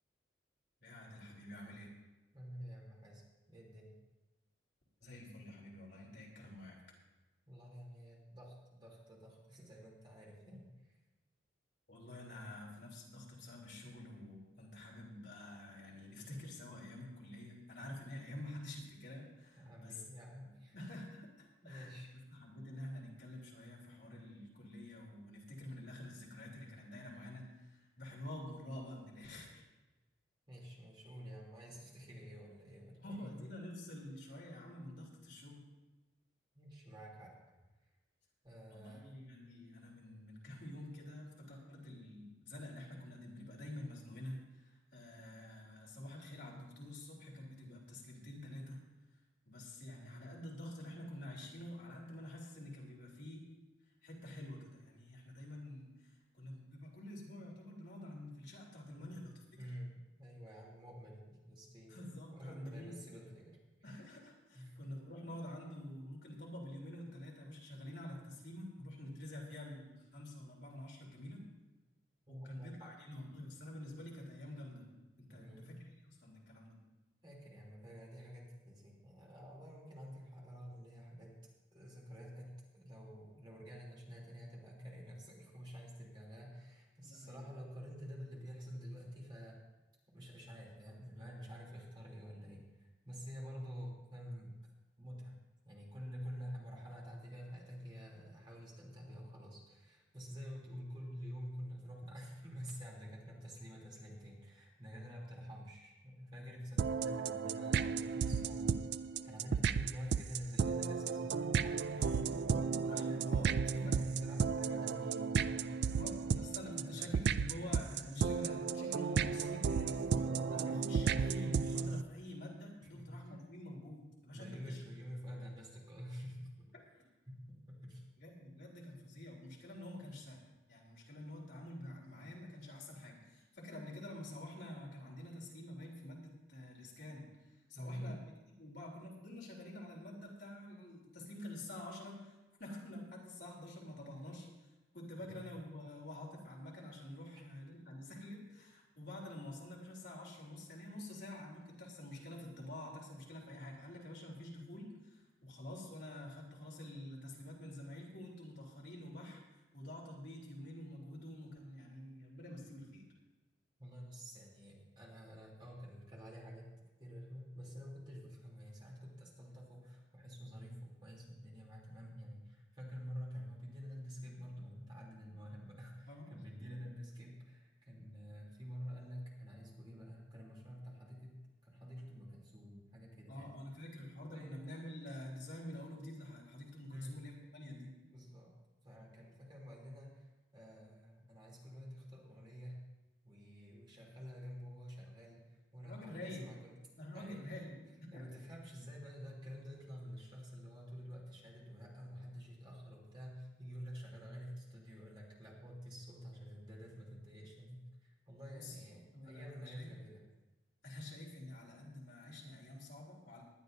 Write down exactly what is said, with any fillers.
ايه يا عادل حبيبي عامل ايه؟ عامل ايه يا عم حازم؟ ايه الدنيا؟ زي الفل يا حبيبي والله، انت ايه الكلام معاك؟ والله يعني ضغط ضغط ضغط زي ما انت عارف يعني. والله انا في نفس الضغط بسبب الشغل، وكنت حابب آه، يعني نفتكر سوا ايام الكليه. انا عارف ان هي ايام محدش يفتكرها، يا عمي يا بس عمي ماشي. بس حبيت ان احنا نتكلم شويه في حوار الكليه ونفتكر من الاخر الذكريات اللي كانت دايره معانا بحلوها وبمرها بقى من الاخر. ماشي ماشي قول يا عم، عايز تفتكر ايه ولا ايه اه ولا ادينا نفصل شويه يا عم من ضغطه الشغل. ماشي معاك حق. والله آه. يعني انا من من كام يوم كده افتكرت الزنقه اللي احنا كنا بنبقى دايما مزنوقينها. آه صباح الخير على الدكتور الصبح كانت بتبقى بتسليمتين ثلاثه. بس يعني على قد الضغط اللي احنا كنا عايشينه، على قد ما انا حاسس ان كان بيبقى فيه حته حلوه كده. يعني احنا دايما كنا بيبقى كل اسبوع يعتبر بنقعد عن في الشقه بتاعت المانيا لو تفتكر. امم ايوه يا عم، مؤمن الفلسطيني بالظبط عند ربنا ابوه. يمسيه بالخير. كنا بنروح نقعد عنده، ممكن نطبق باليومين والثلاثه يا باشا، شغالين على التسليمه نروح نترزع فيها بالخمسه ولا اربعه من عشره الجميله. وكان والله بيطلع علينا والله، بس انا بالنسبه لي كانت ايام جامده. انت انت فاكر ايه اصلا من الكلام ده؟ فاكر يا عم، فاكر دي حاجات تتنسي يعني. آه، والله ممكن عندك حق رغم إن هي حاجات ذكريات كانت، لو لو رجعنا نعيشها تاني هتبقى كاره نفسك ومش عايز ترجع لها. بس ده الصراحة حقيقي. لو قارنت ده باللي بيحصل دلوقتي فمش مش عارف يعني، الواحد مش عارف يختار إيه ولا إيه. بس هي برضه فاهم، متعة يعني. كل كل مرحلة هتعدي بيها في حياتك هي حاول تستمتع بيها وخلاص. بس زي ما بتقول كل يوم كنا بنروح بس على الدكاترة بتسليمة تسليمتين، دكاترة ما بترحمش. فاكر في سنة تالتة كان عندنا دكتور اسمه، كان عندنا دكتور بيقعد كده ينزل لنا الأسئلة. اه تقريبا. الصراحة كنت بحبها فيه. اه بس انا كنت شاكك ان هو، مش فاكر، انا كنت شاكك ان هو بيصيب لما يخش اي محاضره في اي ماده دكتور احمد امين موجود يا باشا. انت بيومي بتشرح بيومي فؤاد هندسة القاهرة. بجد بجد كان فظيع. والمشكله ان هو ما كانش سهل، يعني المشكله ان هو التعامل مع- معاه ما كانش احسن حاجه. فاكر قبل كده لما سوحنا، كان عندنا تسليمه باين في ماده آه، الاسكان. سوحنا قبل أمم. كده وبقى كنا فضلنا شغالين على الماده بتاع التسليم. كان الساعه عشره واحنا كنا لحد الساعه حداشر ما طلعناش. كنت باجر انا و- وعاطف على المكن عشان نروح آه، نلحق نسلم. وبعد لما وصلنا يا باشا الساعه عشره ونص، يعني هي نص ساعه ممكن تحصل مشكله في الطباعه، تحصل مشكله في اي حاجه، قال لك يا باشا مفيش دخول وخلاص. وانا خدت خلاص التسليمات من زمايلكم وانتم متاخرين وبح. وضاع تطبيق يومين ومجهودهم، وكان يعني ربنا يمسيه بالخير. والله بص يعني، انا انا اه كان كان عليه حاجات كتير رخمه، بس انا ما كنتش بفهمها يعني. ساعات كنت استلطفه واحسه ظريف وكويس والدنيا معاه تمام يعني. فاكر مره كان هو بيدينا لاندسكيب برضه، متعدد المواهب بقى. اه كان بيدينا لاندسكيب. كان آه، في مره قال لك انا عايزكم ايه بقى، كان المشروع بتاع حديقه، كان حديقه ام كلثوم حاجه كده اه يعني. انا فاكر الحوار ده، كنا بنعمل آه، ديزاين من اول وجديد لح- لحديقه ام كلثوم اللي هي في المانيال دي. بالظبط. فكان فاكر ما قال لنا آه انا عايز كل واحد يختار اغنيه وي- ويشغلها جنبه وهو شغال، وانا الراجل هقعد اسمع رايق. كل. الراجل ايوه. رايق. يعني ما تفهمش ازاي بقى ده الكلام ده يطلع من الشخص اللي هو طول الوقت شادد ورقه ومحدش يتاخر وبتاع، يجي يقول لك شغال اغاني في الاستوديو يقول لك لا وطي الصوت عشان الدادات ما تتضايقش يعني. والله بص، يعني هو انا ايام أنا ايام شايف جميله. انا شايف ان على قد ما عشنا ايام صعبه، وعلى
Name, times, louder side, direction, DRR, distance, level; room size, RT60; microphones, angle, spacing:
voice 1, 0.8-1.9 5.0-6.8 10.5-10.6 11.9-20.0 20.4-29.6 33.0-35.7 38.7-48.8 49.4-53.4 54.0-59.6 61.9-62.9 63.8-71.4 72.3-74.9 75.2-75.8 76.2-76.8 87.0-87.4 112.0-112.5 112.9-114.1 115.9-120.0 120.5-124.8 125.3-125.4 128.2-130.4 130.7-138.2 138.6-144.7 144.9-163.0 176.1-176.4 176.7-176.9 183.3-187.9 195.8-196.5 196.9-198.3 208.5-208.8 209.1-209.9 210.8-213.4, left 1 dB, 60° left, -3 dB, 3.4 m, -48 dB
voice 2, 2.3-3.9 7.5-10.6 19.5-20.8 21.6-22.1 30.5-33.4 36.5-37.3 38.4-39.1 59.0-59.1 59.6-62.0 62.3-63.6 64.5-64.8 72.3-72.9 73.3-73.5 75.3-75.7 77.2-81.4 81.7-89.6 90.1-94.5 95.0-95.4 95.6-108.8 109.2-112.0 113.0-113.2 113.9-116.1 116.7-117.5 119.9-120.4 120.6-120.9 123.0-123.2 124.3-126.6 127.3-128.0 137.7-138.1 145.2-145.5 147.3-147.4 163.8-166.7 167.0-181.4 181.6-183.8 184.3-184.5 186.9-187.2 187.6-187.7 188.0-188.5 188.8-192.8 193.2-196.7 197.1-197.7 198.1-210.2, equal, 25° right, -3 dB, 3.1 m, -49 dB
sound 1, 106.8-122.0, right 5 dB, 60° right, 0.3 m, -34 dB
19.5 x 11.5 x 2.7 m, 1.1 s
head